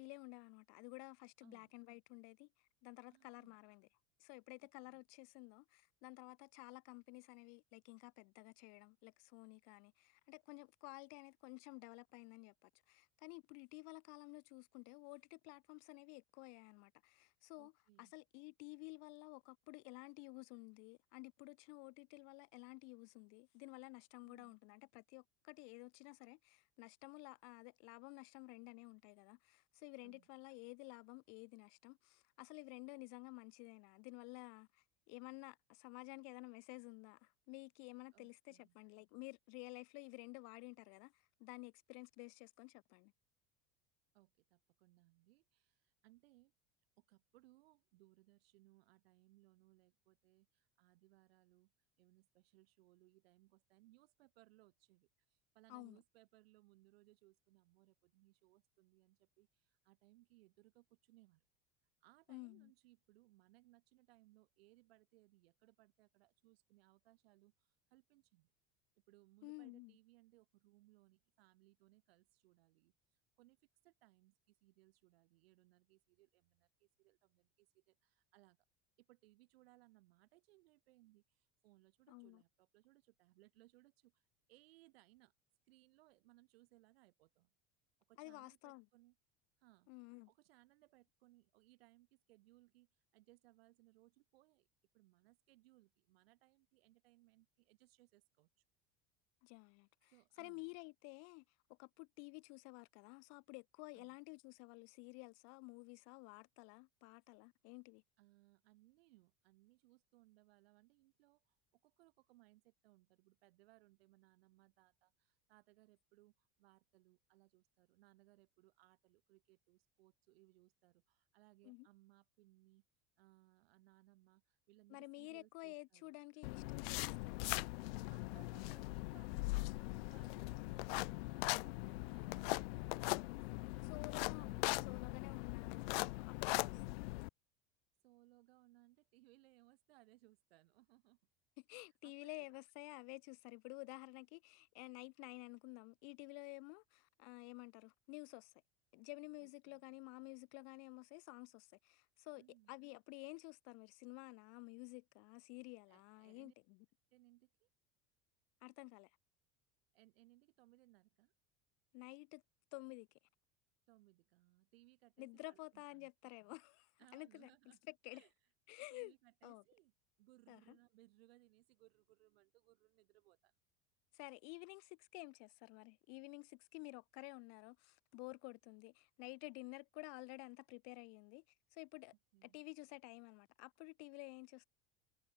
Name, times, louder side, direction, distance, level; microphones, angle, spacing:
voice 1, 0.0-2.5 2.8-3.9 4.2-17.7 18.0-43.1 55.7-56.0 62.3-62.7 69.4-70.0 82.1-82.4 88.2-88.9 89.9-90.3 99.4-100.1 100.4-101.4 101.8-108.0 121.6-121.9 124.9-127.5 133.8-137.0 141.7-148.5 148.9-152.4 152.7-156.8 158.6-159.1 161.9-162.4 162.7-163.1 165.2-167.5 167.9-168.3 168.7-169.1 169.4-169.6 170.5-170.8 174.1-181.4 181.7-182.1 182.4-184.6, left 32 dB, 60° left, 2.9 m, -53 dB
voice 2, 3.1-3.6 4.8-5.0 17.6-18.1 24.2-24.6 30.0-30.3 38.1-38.8 44.1-46.5 47.0-51.7 52.0-61.4 62.0-68.5 69.1-72.9 73.4-73.6 73.8-78.6 79.0-84.2 84.5-85.3 85.7-87.5 88.1-89.1 89.6-89.9 90.3-94.7 94.9-98.5 100.1-100.6 103.9-104.2 108.2-122.8 123.2-126.1 128.1-134.0 134.4-135.0 138.0-141.2 141.7-142.6 149.4-149.8 152.4-152.7 155.9-156.5 157.1-157.7 159.9-161.3 163.9-166.1 167.0-167.8 168.1-168.3 168.8-169.9 170.2-173.5 182.1-182.6, right 19 dB, 90° right, 4.9 m, -69 dB
sound 1, 126.4-137.3, left 25 dB, 80° left, 0.6 m, -40 dB
supercardioid pair, 145°, 29 cm